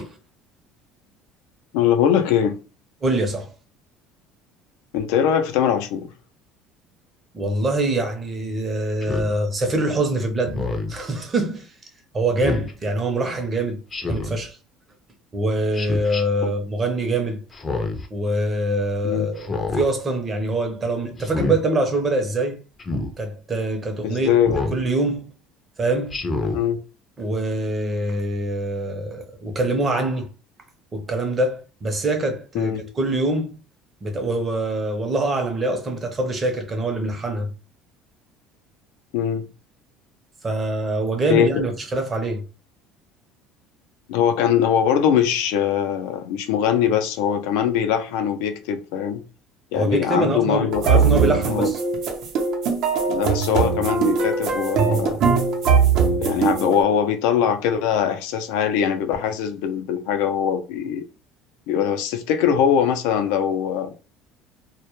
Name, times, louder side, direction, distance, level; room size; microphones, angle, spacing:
voice 1, 1.7-2.6 4.9-6.1 16.4-16.5 19.0-19.3 24.0-24.6 26.5-26.8 32.5-32.9 39.1-39.5 41.3-41.6 44.1-49.2 49.7-51.7 53.1-55.2 56.2-61.1 61.7-63.9, left 8 dB, 85° left, 0.4 m, -22 dB
voice 2, 3.0-3.5 7.3-11.8 12.1-13.8 14.1-14.6 15.3-17.4 18.1-22.6 23.2-24.3 24.7-25.3 25.8-26.2 27.2-30.3 30.9-33.6 34.0-37.5 40.4-42.4 49.7-51.8, right 2 dB, 25° right, 0.6 m, -24 dB
Speech synthesizer, 9.0-9.3 10.4-11.0 12.4-12.7 13.9-14.4 15.7-16.2 17.5-18.1 19.4-19.9 21.2-21.6 22.8-23.1 24.4-24.8 26.1-26.6, left 3 dB, 25° left, 0.4 m, -27 dB
sound 1, 50.7-56.8, right 5 dB, 65° right, 0.6 m, -20 dB
2.1 x 2.0 x 3.0 m
cardioid pair, 130°, 0 cm